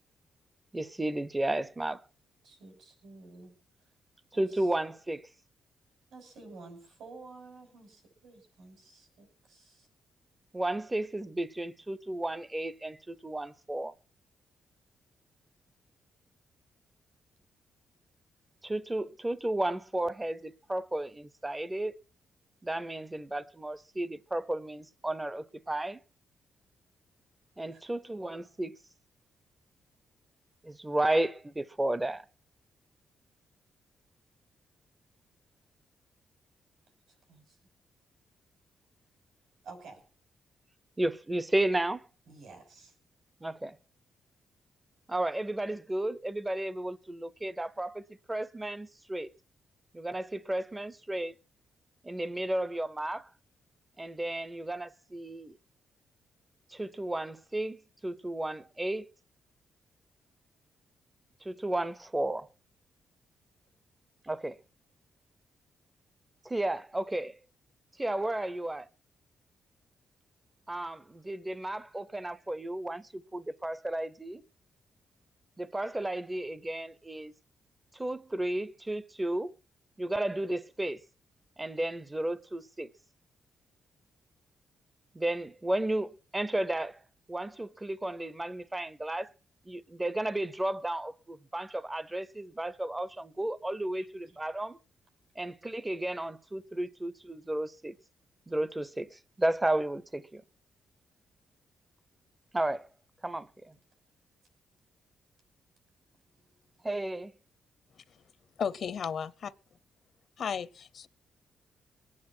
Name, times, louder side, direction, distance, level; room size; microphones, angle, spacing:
voice 1, 0.7-2.0 4.4-5.3 10.5-13.9 18.6-22.0 22.6-26.0 27.6-28.7 30.6-32.3 41.0-42.0 43.4-43.8 45.1-48.0 48.3-49.3 49.9-51.3 52.0-53.3 54.0-55.6 56.7-57.8 58.0-59.1 61.4-62.5 64.2-64.6 66.4-67.4 68.0-68.9 70.7-74.4 75.6-77.3 77.9-79.5 80.0-81.0 81.6-82.9 85.1-87.0 87.3-89.3 89.7-94.8 95.4-97.9 98.5-100.4 102.5-102.9 103.2-103.8 106.8-107.3, right 1 dB, 10° right, 0.6 m, -33 dB
voice 2, 2.4-3.5 4.3-4.7 6.1-9.9 27.7-27.8 37.1-37.6 39.6-40.0 42.3-43.0 93.9-94.1 106.4-106.6, right 3 dB, 75° right, 5.9 m, -51 dB
voice 3, 108.6-109.5 110.4-111.1, left 7 dB, 55° left, 0.7 m, -34 dB
23.0 x 9.7 x 4.3 m
cardioid pair, 125°, 0 cm